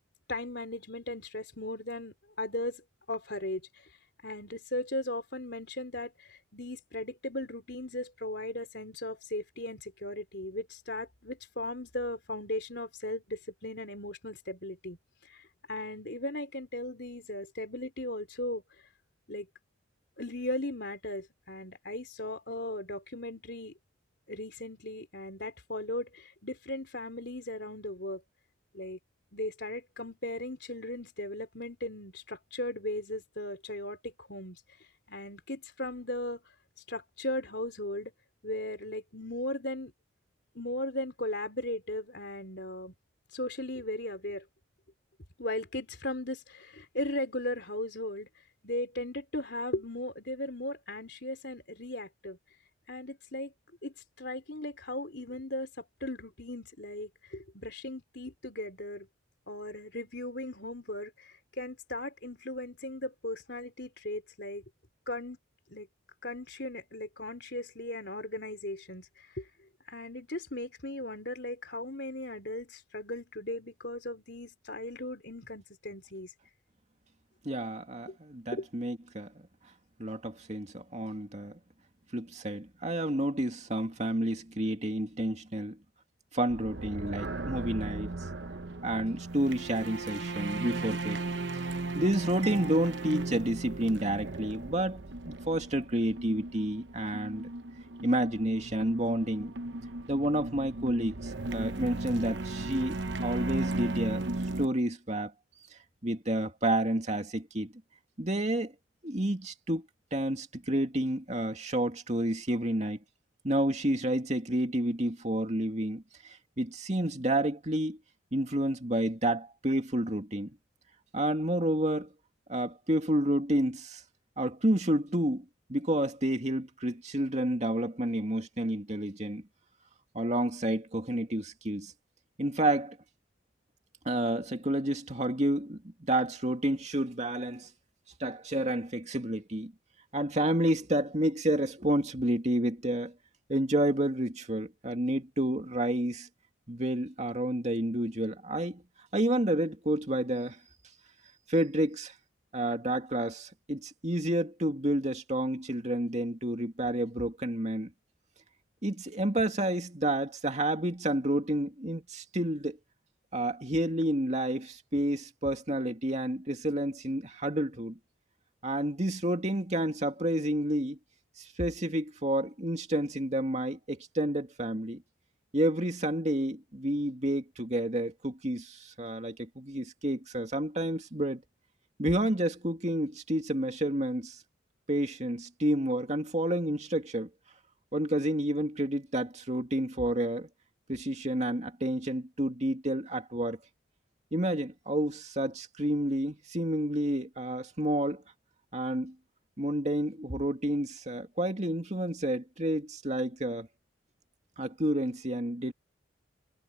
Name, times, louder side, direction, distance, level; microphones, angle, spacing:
voice 1, 0.3-2.8 3.1-3.9 4.2-15.0 15.2-18.9 19.3-19.5 20.2-23.7 24.3-28.2 28.7-29.0 29.3-34.8 35.1-36.5 36.9-38.1 38.4-39.9 40.5-42.9 43.3-44.4 45.4-48.3 48.6-52.4 52.9-53.5 53.8-59.1 59.5-64.6 65.1-65.4 65.7-65.9 66.2-69.5 69.9-76.3 78.1-78.2 78.5-78.7, left 1 dB, 60° left, 4.1 m, -37 dB
voice 2, 77.4-79.3 80.0-81.6 82.1-85.8 86.3-88.1 88.8-91.2 91.5-91.7 92.0-95.0 95.3-97.5 98.0-99.5 100.1-105.3 106.0-107.7 108.2-108.7 109.0-109.9 110.1-113.0 113.4-118.0 118.3-120.5 121.1-122.1 122.5-124.0 124.4-125.4 125.7-129.4 130.1-131.9 132.4-133.0 134.0-137.7 138.2-139.7 140.1-143.1 143.5-146.3 146.7-148.8 149.1-150.6 151.5-152.1 152.5-157.9 158.8-162.8 163.3-168.0 168.6-171.0 171.4-175.0 175.5-181.4 182.0-184.4 184.9-187.3 187.9-190.5 190.9-193.6 194.3-198.2 198.7-199.1 199.6-203.7 204.6-205.7, right 1 dB, 35° right, 2.4 m, -30 dB
sound 1, 86.5-104.7, right 2 dB, 65° right, 0.9 m, -36 dB
head